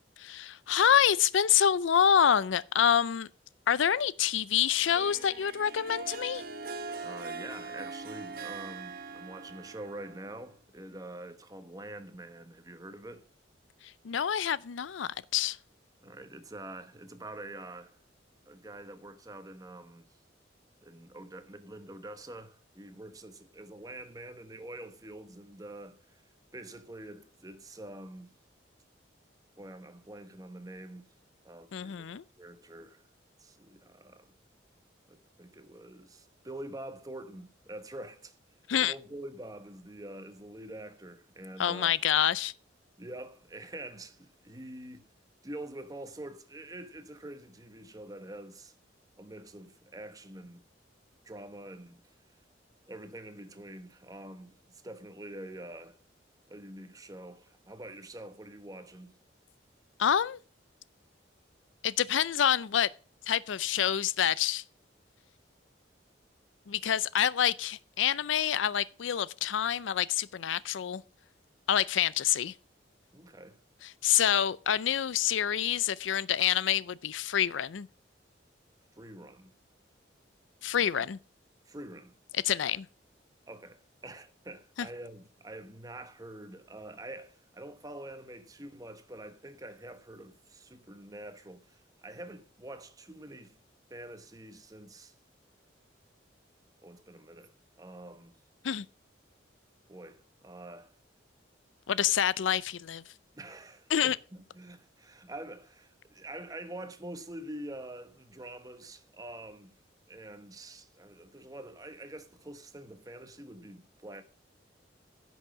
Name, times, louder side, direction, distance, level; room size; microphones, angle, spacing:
voice 1, 0.2-3.3 3.7-6.4 14.0-15.6 31.7-32.2 38.7-38.9 41.6-42.5 60.0-60.4 61.8-62.9 63.3-64.6 66.7-71.0 71.7-72.5 73.8-77.9 80.6-81.2 82.4-82.9 84.8-84.9 98.6-98.9 101.9-103.0 103.9-104.2, left 9 dB, 85° left, 0.4 m, -27 dB
Harp, 4.8-10.6, right 4 dB, 50° right, 1.1 m, -42 dB
voice 2, 7.0-13.3 16.0-18.0 18.5-20.1 20.8-26.0 26.5-28.3 29.6-31.1 31.4-32.1 32.4-33.0 33.4-34.3 35.1-38.3 38.8-41.9 43.0-45.1 45.4-48.7 49.2-50.6 51.2-52.1 52.9-56.0 56.5-59.1 73.1-73.6 78.9-79.5 81.0-81.1 81.7-82.2 83.5-93.6 93.9-95.1 96.8-97.5 97.8-98.4 99.9-100.9 103.4-109.8 110.1-114.2, right 1 dB, 20° right, 1.0 m, -46 dB
10.5 x 6.3 x 6.2 m
head